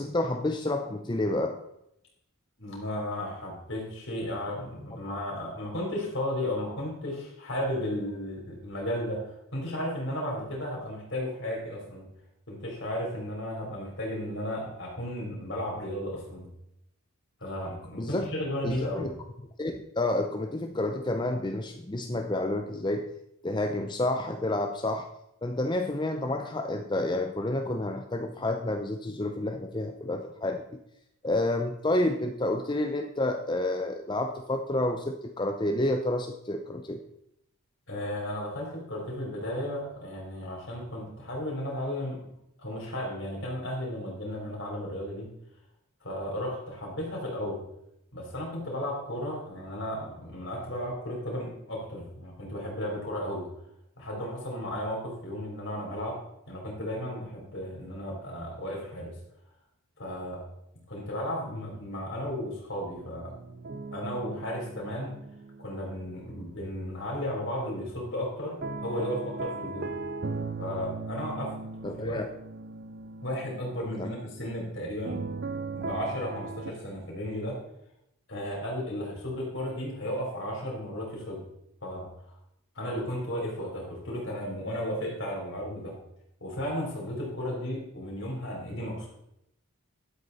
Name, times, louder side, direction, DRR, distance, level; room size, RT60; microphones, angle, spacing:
voice 1, 0.0-1.6 18.0-18.2 18.6-19.1 19.6-23.0 23.4-25.1 25.4-30.6 31.2-37.0 71.8-72.2 74.0-74.1, left 1 dB, 20° left, 6 dB, 0.5 m, -29 dB
voice 2, 2.6-12.1 12.5-16.4 17.4-19.1 37.9-42.2 42.6-45.3 46.0-47.6 48.1-53.4 54.0-56.1 56.5-59.1 60.0-60.4 60.9-63.3 63.9-65.1 65.6-69.9 70.6-71.5 72.0-72.2 73.2-75.2 75.7-77.6 78.3-81.4 81.8-82.1 82.8-85.9 86.4-89.1, left 1 dB, 55° left, -2 dB, 4.0 m, -34 dB
sound 1, 62.9-66.9 67.2-76.7, right 3 dB, 45° right, 0.5 m, -39 dB
12.0 x 8.0 x 4.1 m, 0.81 s
head